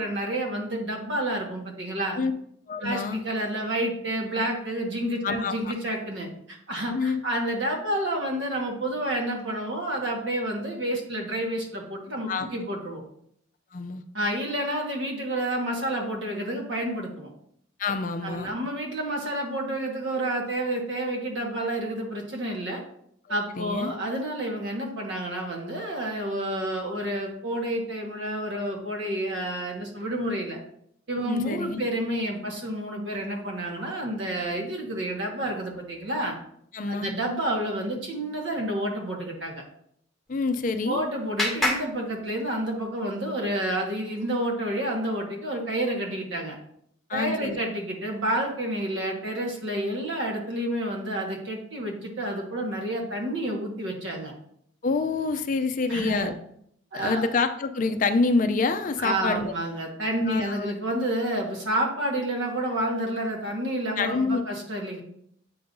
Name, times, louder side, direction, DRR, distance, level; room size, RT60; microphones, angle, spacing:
voice 1, 0.0-2.2 2.8-13.0 14.1-17.3 18.2-22.8 23.3-30.6 31.1-36.4 36.9-39.6 40.9-46.6 47.1-54.3 55.9-56.3 56.9-57.3 59.0-65.0, right 1 dB, 65° right, 0 dB, 1.4 m, -29 dB
voice 2, 2.7-3.2 5.2-5.5 6.9-7.2 12.3-12.5 13.7-14.0 17.8-18.5 23.6-23.9 31.3-31.8 36.7-37.1 40.3-41.0 47.1-47.6 54.8-56.3 56.9-59.5 60.3-60.7 64.0-64.4, left 4 dB, 40° left, 9 dB, 0.4 m, -26 dB
Clapping, 40.3-42.9, left 1 dB, ahead, 1.0 m, -32 dB
7.7 x 2.6 x 5.3 m, 0.68 s
head